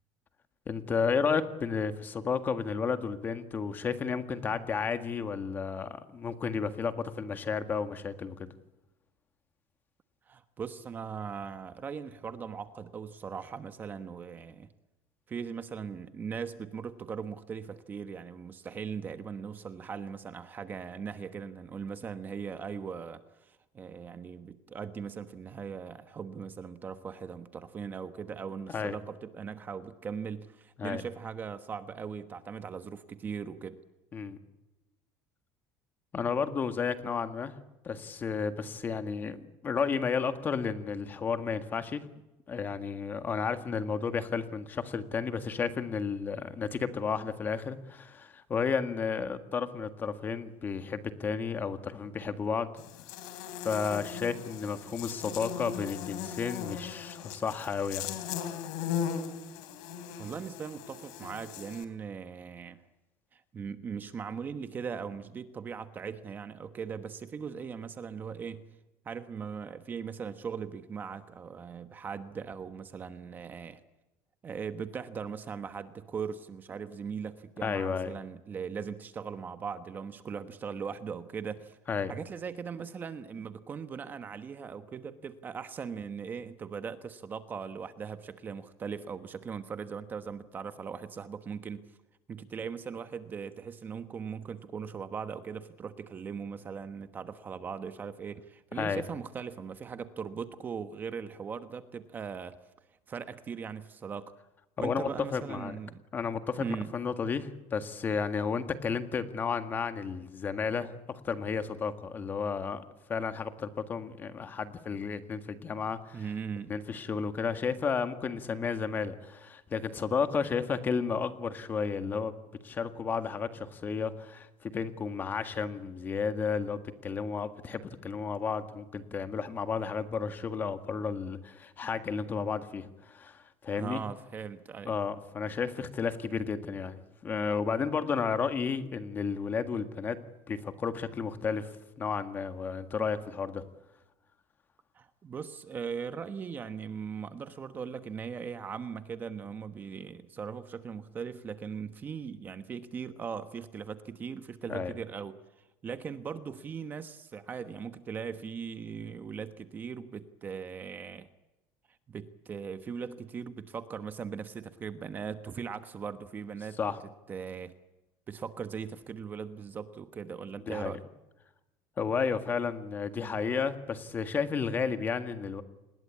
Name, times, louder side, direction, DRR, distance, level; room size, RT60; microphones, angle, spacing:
voice 1, 0.7-8.5 28.7-29.0 30.8-31.0 34.1-34.4 36.1-37.6 37.8-39.4 39.6-42.0 42.5-52.7 53.6-58.1 77.6-78.1 81.9-82.1 98.7-99.0 104.8-105.8 106.1-112.8 113.1-116.3 116.7-122.3 122.6-134.0 134.9-140.2 140.5-143.6 154.7-154.9 166.8-167.0 170.7-171.0 172.0-175.6, left 5 dB, 25° left, 9 dB, 1.8 m, -32 dB
voice 2, 10.3-14.7 15.3-33.8 60.2-62.8 63.3-68.6 69.0-73.8 74.4-81.8 82.1-91.8 92.3-102.6 103.1-104.3 104.8-106.0 106.6-106.9 116.1-116.7 133.8-135.0 144.9-155.4 155.8-161.3 162.1-166.8 167.3-167.7 168.3-171.0, right 6 dB, 25° right, 10 dB, 1.1 m, -39 dB
Buzz, 52.8-61.8, left 8 dB, 80° left, 3.2 m, -38 dB
28.0 x 20.5 x 8.5 m, 1.0 s
cardioid pair, 155°, 8 cm